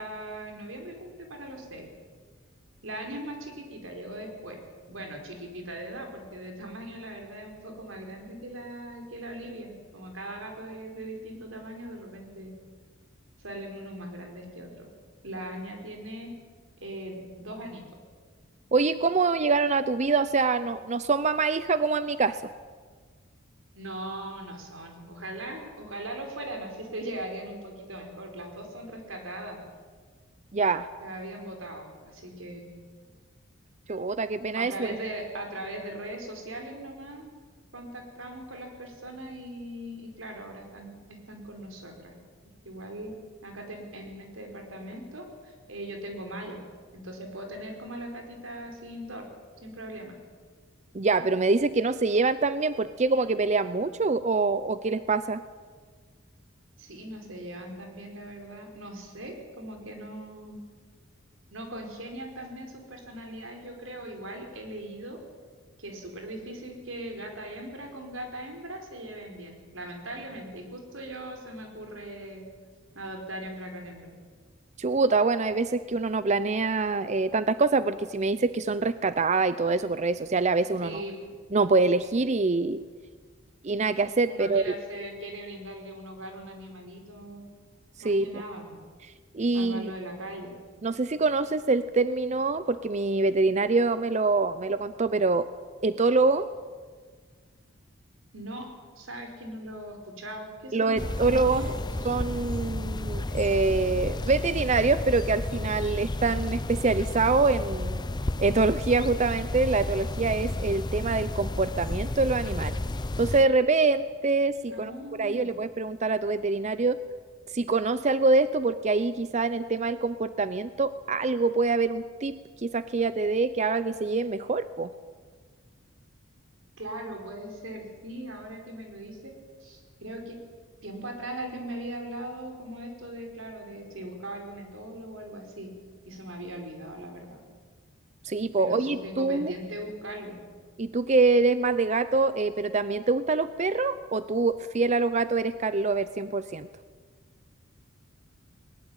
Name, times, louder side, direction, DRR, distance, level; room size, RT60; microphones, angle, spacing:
voice 1, 0.0-1.9 2.8-4.6 4.9-12.5 13.4-14.9 15.2-16.3 16.8-17.8 23.7-29.6 31.0-32.7 34.6-37.3 37.7-42.1 42.6-43.1 43.4-46.6 46.9-49.3 49.6-50.2 56.8-60.6 61.5-65.2 65.8-72.5 72.9-74.2 80.8-81.3 84.3-87.5 88.0-88.8 89.5-90.5 98.3-98.7 98.9-101.8 114.7-115.5 126.8-129.3 129.6-130.4 130.8-135.7 136.0-137.4 138.6-140.4, right 1 dB, 90° right, 3 dB, 5.1 m, -39 dB
voice 2, 18.7-22.4 30.5-30.9 33.9-34.9 50.9-55.4 74.8-81.0 81.5-82.8 83.6-84.6 88.0-88.3 89.3-89.9 90.8-95.5 95.8-96.5 100.7-101.6 102.0-108.0 108.4-112.8 113.2-114.9 115.2-117.0 117.5-124.9 138.2-139.5 140.8-146.7, right 3 dB, 35° right, 14 dB, 0.6 m, -25 dB
sound 1, 101.0-113.4, left 2 dB, 20° left, 0.6 m, -32 dB
20.5 x 20.5 x 8.9 m, 1.5 s
head